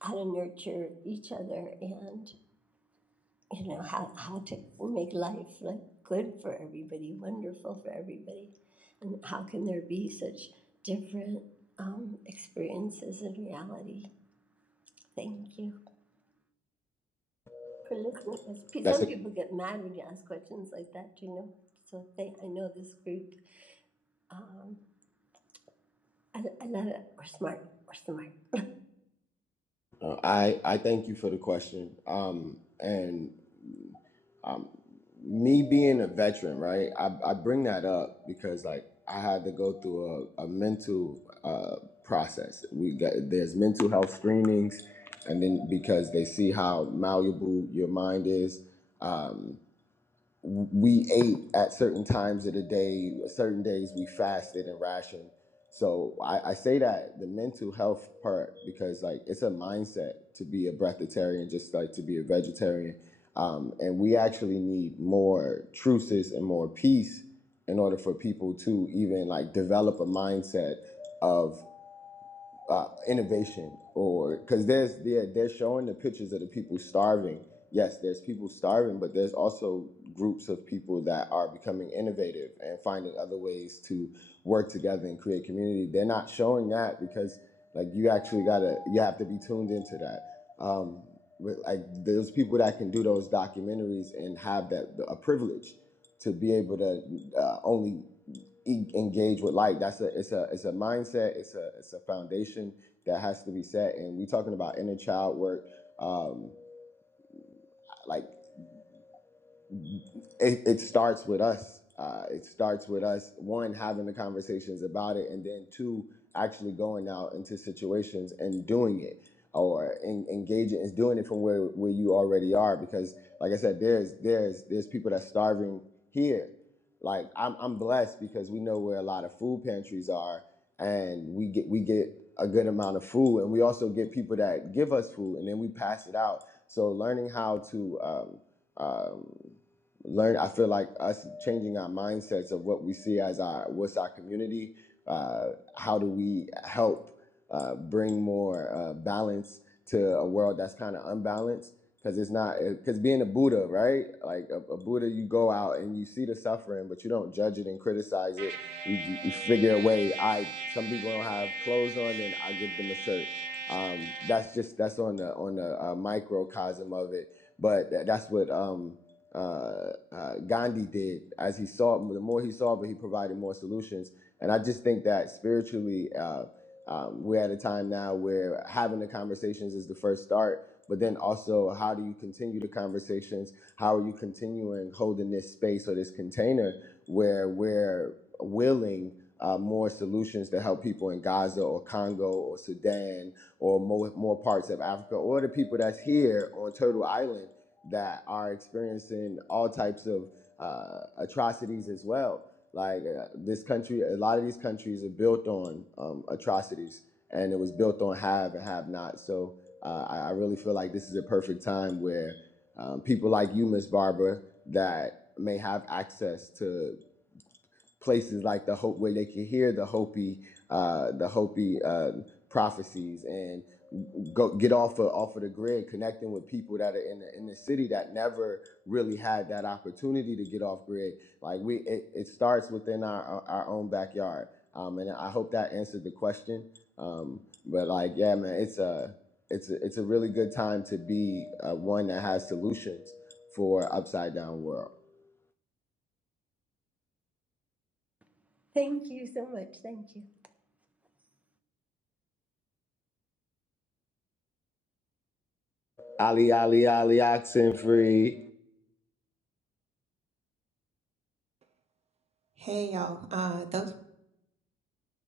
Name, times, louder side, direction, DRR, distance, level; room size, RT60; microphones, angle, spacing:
voice 1, 0.0-2.4 3.5-5.8 6.0-11.4 11.8-14.1 15.2-15.8 17.8-21.5 21.9-23.8 24.3-24.8 26.3-27.6 27.9-28.6 248.7-250.2, right 1 dB, 10° right, 7 dB, 1.4 m, -38 dB
voice 2, 17.5-17.9 18.8-19.0 30.0-33.3 33.6-33.9 34.4-34.7 35.2-38.8 39.1-48.6 49.0-49.6 50.4-55.3 55.7-62.9 63.4-67.2 67.7-87.5 87.7-91.1 91.4-95.7 96.2-102.7 103.1-106.9 107.3-107.5 107.8-109.2 109.7-116.0 116.3-119.1 119.5-125.8 126.1-126.5 127.0-130.4 130.8-132.1 132.4-138.4 138.8-139.2 140.0-147.0 147.5-149.6 149.9-151.6 152.0-163.3 163.7-168.9 169.3-174.1 174.4-180.6 180.9-188.1 188.4-189.1 189.4-197.5 197.8-200.3 200.6-202.4 202.7-207.0 207.3-212.5 212.8-214.4 214.7-215.1 215.4-217.0 218.0-222.2 222.5-234.5 234.7-236.6 237.0-237.4 237.6-239.1 239.5-244.9 256.0-258.4, left 3 dB, 15° left, 11 dB, 0.5 m, -30 dB
Trumpet, 158.4-164.5, right 3 dB, 85° right, 1.7 m, -37 dB
voice 3, 262.6-263.9, right 4 dB, 40° right, 9 dB, 1.5 m, -33 dB
19.0 x 6.6 x 3.6 m, 0.76 s
cardioid pair, 110°, 17 cm